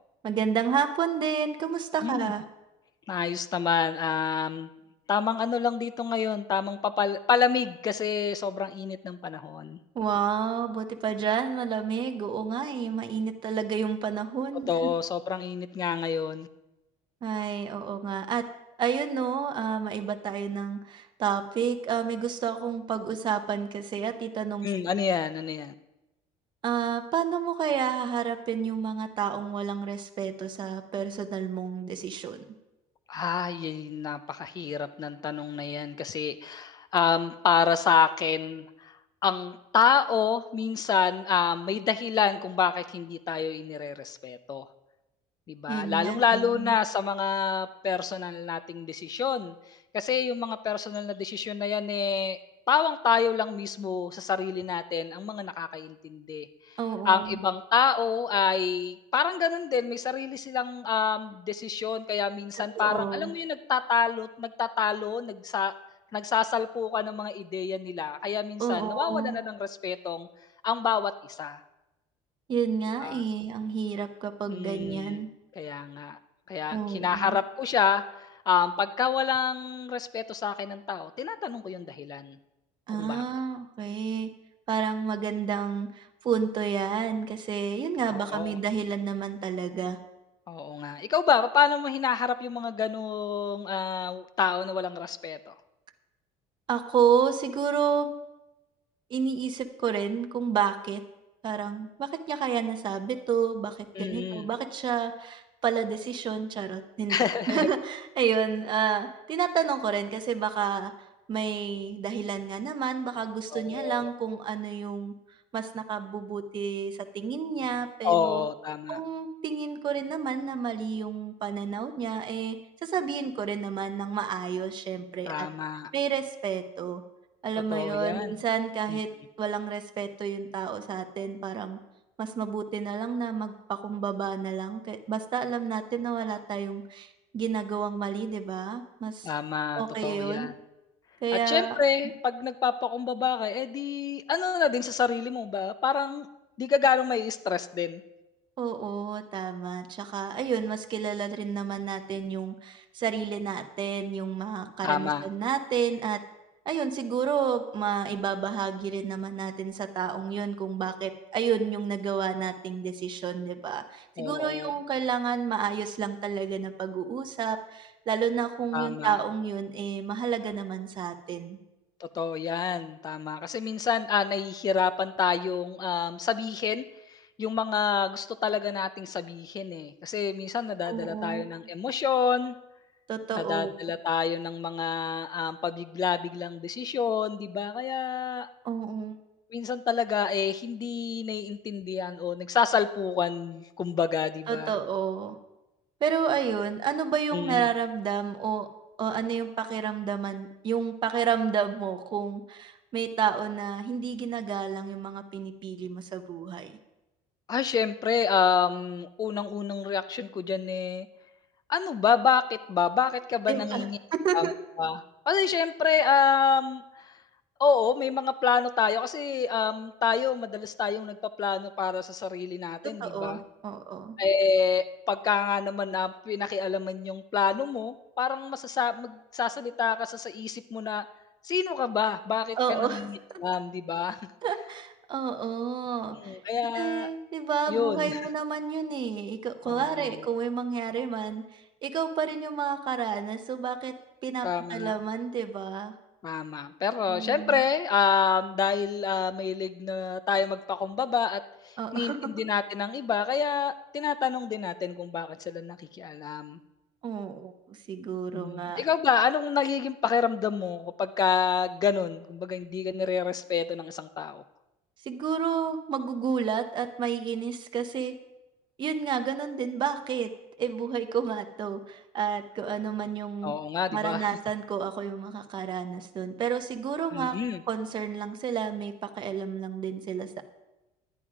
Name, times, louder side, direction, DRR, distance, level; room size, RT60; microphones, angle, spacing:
voice 1, 0.2-2.4 9.9-14.9 17.2-18.4 18.8-24.7 26.6-32.4 45.7-46.7 56.8-57.4 62.8-63.3 68.6-69.4 72.5-75.3 76.7-77.4 82.9-84.3 84.7-90.0 96.7-98.1 99.1-101.0 101.4-107.2 107.5-110.9 111.3-115.1 115.5-118.4 118.9-122.6 122.8-125.5 125.9-127.0 127.4-129.1 129.4-131.8 132.2-139.3 139.7-140.5 141.2-141.8 148.6-156.2 156.7-171.6 180.9-181.5 183.1-183.7 188.6-189.2 194.5-195.4 196.0-198.7 199.0-206.8 213.5-213.8 214.1-214.5 222.8-224.2 232.6-233.1 234.4-236.4 236.7-243.9 244.2-245.9 247.1-247.6 251.8-252.2 257.0-258.8 265.1-268.1 268.8-270.3 270.6-273.5 273.9-277.4 277.7-280.4, right 7 dB, 35° right, 7 dB, 0.8 m, -30 dB
voice 2, 3.1-4.7 5.1-9.8 14.7-16.5 24.6-25.7 33.1-38.9 39.2-44.6 45.5-49.5 49.9-52.4 52.7-56.5 57.0-65.7 66.1-70.3 70.6-71.6 73.0-73.2 74.5-75.2 75.6-76.2 76.5-82.4 83.0-83.2 88.1-88.6 90.5-95.5 104.0-104.5 107.1-107.7 113.5-114.1 118.0-119.0 125.3-125.9 127.7-128.3 128.9-129.0 139.2-140.5 141.3-146.3 146.6-148.0 154.8-155.3 164.2-164.7 168.7-169.2 172.0-176.9 177.4-182.5 183.3-188.5 189.5-194.7 197.3-197.7 207.5-211.1 211.7-214.0 214.3-214.5 214.8-217.1 217.6-223.4 224.2-231.1 231.4-234.2 236.2-237.1 237.7-238.2 239.7-240.2 244.4-245.0 246.2-256.6 258.3-264.4 273.4-274.3 277.1-277.6, left 7 dB, 30° left, 15 dB, 0.4 m, -28 dB
11.0 x 9.3 x 4.9 m, 0.98 s
cardioid pair, 150°, 13 cm